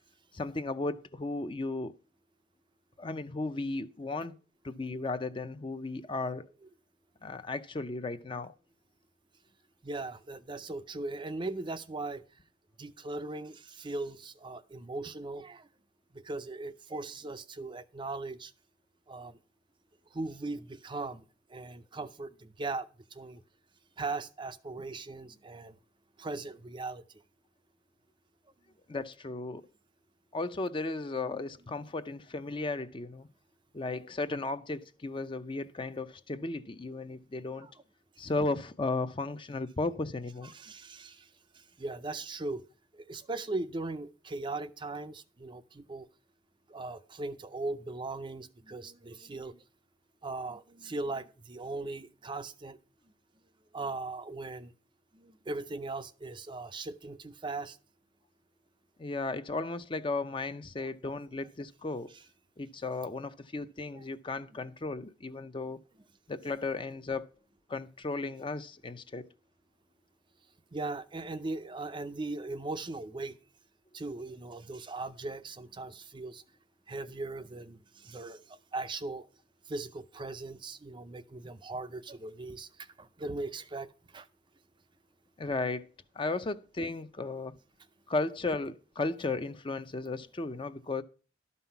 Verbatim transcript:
something about who you I mean who we want to be rather than who we are uh, actually right now. Yeah, that, that's so true. And maybe that's why decluttering feels uh, emotional, because it it forces us to acknowledge um, who we've become and comfort the gap between past aspirations and present reality. That's true. Also, there is uh, this comfort in familiarity, you know, like certain objects give us a weird kind of stability even if they don't serve a f- a functional purpose anymore. Yeah, that's true. Especially during chaotic times, you know, people uh, cling to old belongings because they feel uh, feel like the only constant uh, when everything else is uh, shifting too fast. Yeah, it's almost like our minds say, don't let this go. It's uh, one of the few things you can't control, even though the clutter ends up controlling us instead. Yeah, and, and the uh, and the emotional weight too, you know, of those objects sometimes feels heavier than their actual physical presence, you know, making them harder to release than we expect. Right. I also think uh, cultural culture influences us too, you know, because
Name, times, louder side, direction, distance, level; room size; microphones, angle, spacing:
voice 1, 0.3-1.9 3.0-4.3 4.6-6.5 7.2-8.5 28.9-29.7 30.3-33.3 33.7-37.7 38.2-40.5 59.0-62.1 62.6-65.8 66.3-67.3 67.7-69.3 85.4-85.9 86.2-87.5 88.1-91.0, left 3 dB, 25° left, 0.5 m, -35 dB
voice 2, 9.8-12.2 12.8-15.7 16.1-18.5 19.1-19.4 20.1-21.2 21.5-23.4 24.0-25.8 26.2-27.0 31.8-31.9 37.6-37.7 40.5-42.6 42.9-46.1 46.7-49.6 50.2-52.8 53.7-54.7 55.1-57.8 60.8-60.9 63.9-64.0 64.5-64.7 70.7-73.4 73.9-76.4 76.9-79.3 79.7-84.3, right 2 dB, 25° right, 0.5 m, -39 dB
12.0 x 5.6 x 5.7 m
head